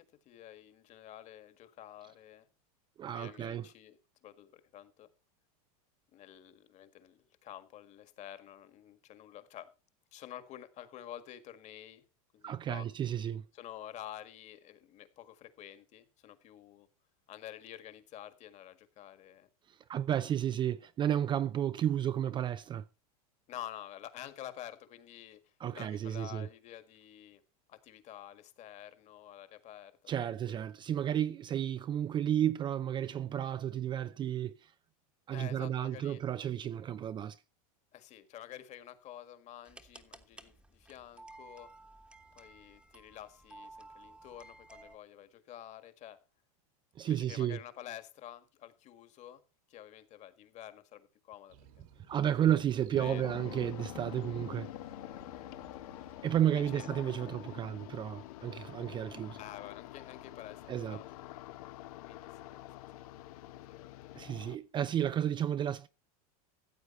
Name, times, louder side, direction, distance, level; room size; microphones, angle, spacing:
voice 1, 0.0-2.5 3.1-5.1 6.1-9.7 10.1-12.0 12.3-12.9 13.5-16.9 17.3-19.5 23.5-27.4 27.7-30.3 35.3-36.2 37.9-41.7 42.4-46.2 47.0-49.4 49.7-51.5 52.4-52.6 53.0-53.6 55.3-55.8 56.5-56.9 59.4-61.1 62.1-62.8 63.7-63.9, left 11 dB, 40° left, 1.7 m, -49 dB
voice 2, 3.0-3.6 12.4-13.4 19.9-22.8 25.6-26.5 30.1-34.7 35.3-37.4 47.0-47.6 52.1-54.7 56.2-59.4 60.7-61.0 64.1-65.9, right 10 dB, 25° right, 0.5 m, -32 dB
sound 1, 39.6-45.0, right 2 dB, 5° right, 1.2 m, -54 dB
sound 2, 51.5-57.1, right 9 dB, 65° right, 2.1 m, -59 dB
sound 3, 53.0-64.6, left 15 dB, 75° left, 1.0 m, -46 dB
14.5 x 8.2 x 4.3 m
supercardioid pair, 135°, 19 cm